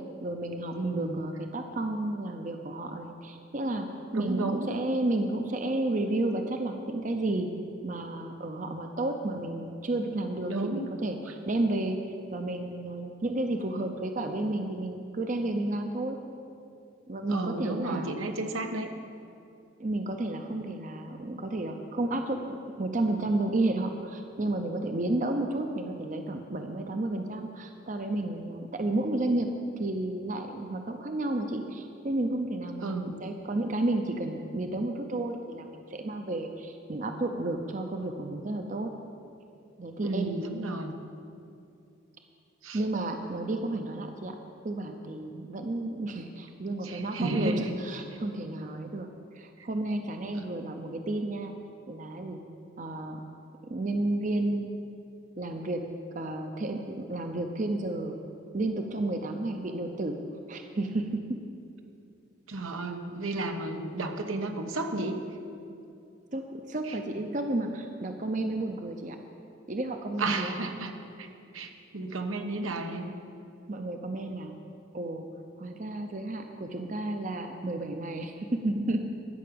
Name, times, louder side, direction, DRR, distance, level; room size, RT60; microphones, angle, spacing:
voice 1, 0.2-3.9 4.1-7.5 7.8-12.0 12.3-16.2 17.1-18.1 19.8-29.5 29.8-38.9 39.8-40.4 42.7-44.4 44.6-49.1 49.3-51.5 51.9-52.4 52.8-53.2 53.7-54.7 55.4-55.8 56.1-58.2 58.5-60.1 60.5-61.4 66.3-69.2 69.7-70.6 73.7-74.5 74.9-75.3 75.6-79.0, right 2 dB, 40° right, 5 dB, 0.6 m, -32 dB
voice 2, 0.7-1.2 4.1-4.7 10.5-10.8 17.3-18.9 32.8-33.1 40.0-40.9 42.6-42.8 46.8-47.7 62.5-65.2 66.9-67.0 70.2-70.9 71.2-71.3 71.5-73.1, right 2 dB, 90° right, 4 dB, 1.0 m, -32 dB
12.0 x 5.8 x 8.6 m, 2.6 s
head